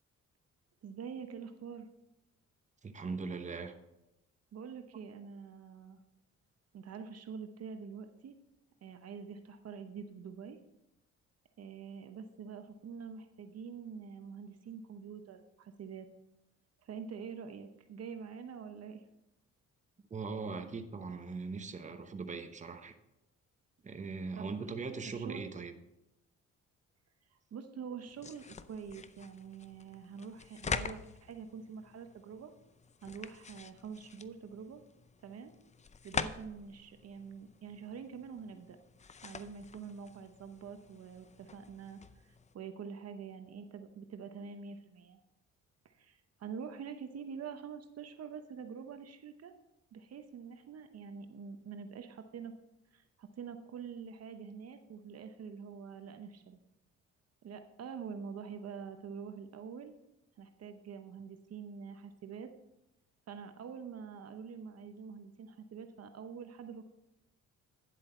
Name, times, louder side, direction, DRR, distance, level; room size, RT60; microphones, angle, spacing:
voice 1, 0.8-1.9 4.5-6.0 6.7-8.4 8.8-10.6 11.6-16.1 16.8-19.1 24.3-24.8 25.1-25.5 27.3-32.5 33.0-34.8 35.2-35.5 36.0-38.8 39.2-45.2 45.8-49.5 49.9-52.5 52.9-56.6 57.4-59.9 60.4-62.5 63.3-66.9, right 6 dB, 55° right, 7 dB, 0.8 m, -46 dB
voice 2, 2.8-3.7 20.1-22.9 23.8-25.7, right 4 dB, 25° right, 7 dB, 0.9 m, -40 dB
sound 1, 28.1-42.5, left 5 dB, 25° left, 0.5 m, -45 dB
10.0 x 7.7 x 4.3 m, 0.89 s
cardioid pair, 90°, 30 cm